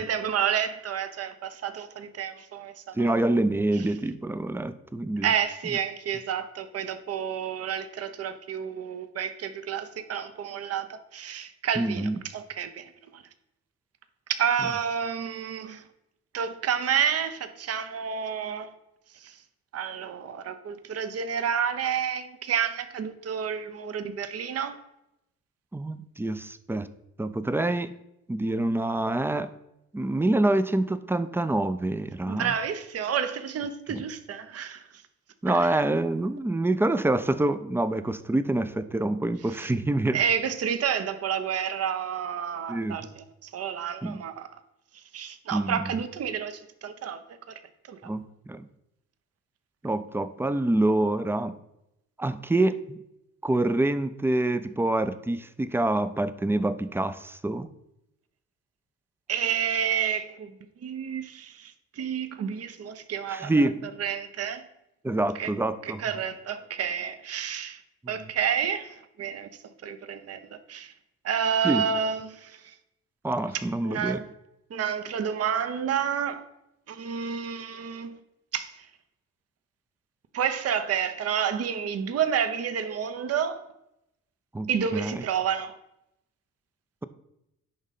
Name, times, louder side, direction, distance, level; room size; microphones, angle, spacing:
voice 1, 0.0-3.2 3.8-3.9 5.2-13.2 14.3-15.8 16.3-18.7 19.1-19.4 19.7-24.7 32.3-35.0 35.5-35.8 39.5-39.7 40.1-44.5 44.9-47.4 47.9-48.0 59.3-63.5 64.0-64.6 65.4-65.5 65.8-67.8 68.1-69.5 69.8-70.9 71.2-72.7 73.8-74.2 74.7-76.4 76.9-78.2 78.5-78.9 80.3-83.6 84.7-85.7, right 8 dB, 55° right, 0.8 m, -30 dB
voice 2, 2.9-5.3 11.8-12.2 25.7-26.9 27.2-27.9 28.3-29.5 29.9-32.5 33.9-34.0 35.4-40.2 42.7-43.1 44.0-44.2 45.5-45.9 48.0-48.7 49.8-51.6 52.2-53.0 53.4-57.7 63.3-63.9 65.0-66.0 71.6-71.8 73.2-74.2 84.5-85.2, right 2 dB, 10° right, 0.4 m, -26 dB
10.5 x 3.7 x 4.1 m
cardioid pair, 90°, 30 cm